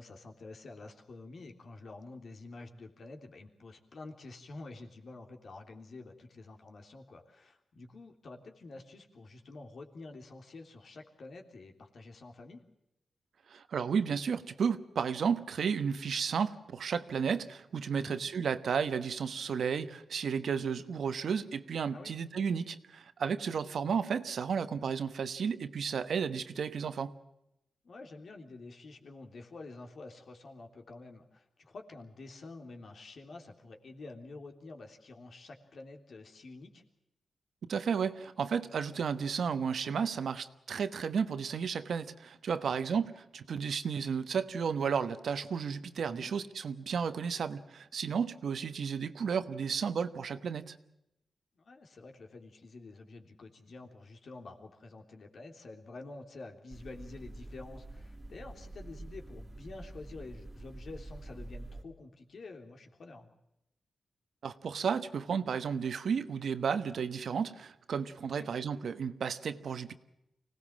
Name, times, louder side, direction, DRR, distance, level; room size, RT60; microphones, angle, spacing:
voice 1, 0.0-12.6 17.9-18.2 21.9-22.1 27.8-36.8 42.6-42.8 46.0-46.3 51.5-63.3 68.3-68.5, left 3 dB, 65° left, 3 dB, 3.3 m, -49 dB
voice 2, 13.5-27.1 37.6-50.7 64.4-69.9, right 6 dB, 75° right, 11 dB, 1.2 m, -33 dB
sound 1, 56.7-61.8, right 2 dB, 20° right, 1.5 m, -47 dB
25.0 x 18.5 x 7.4 m, 0.84 s
wide cardioid pair, 90°, 0 cm